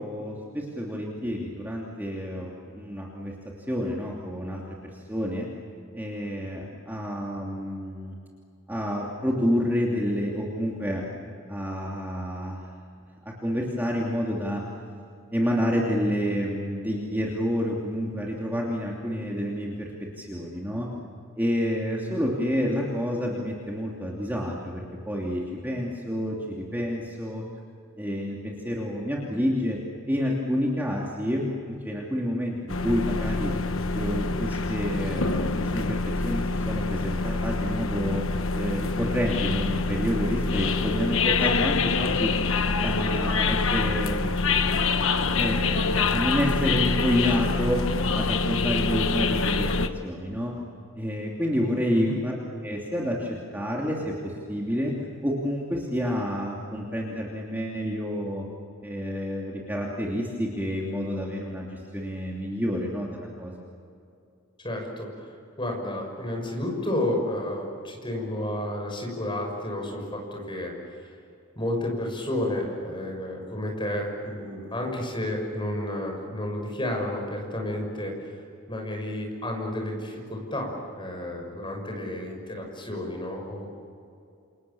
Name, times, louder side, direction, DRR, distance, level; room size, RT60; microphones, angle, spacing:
voice 1, 0.0-3.3 3.7-5.5 5.9-8.1 8.7-11.0 11.5-12.7 13.2-14.6 15.3-19.9 20.2-20.9 21.4-27.4 28.0-29.8 30.1-33.5 33.9-38.2 38.5-42.3 42.8-44.3 45.3-47.8 48.1-49.7 50.0-50.5 51.0-52.4 52.6-54.9 55.2-58.5 58.8-63.5, equal, 10° right, -3 dB, 2.8 m, -29 dB
sound 1, 32.7-49.9, left 4 dB, 65° left, 1.3 m, -25 dB
voice 2, 64.6-70.9 71.6-78.3 78.7-80.7 81.0-83.6, left 1 dB, 20° left, 1 dB, 6.4 m, -31 dB
28.5 x 28.5 x 7.1 m, 2.5 s
head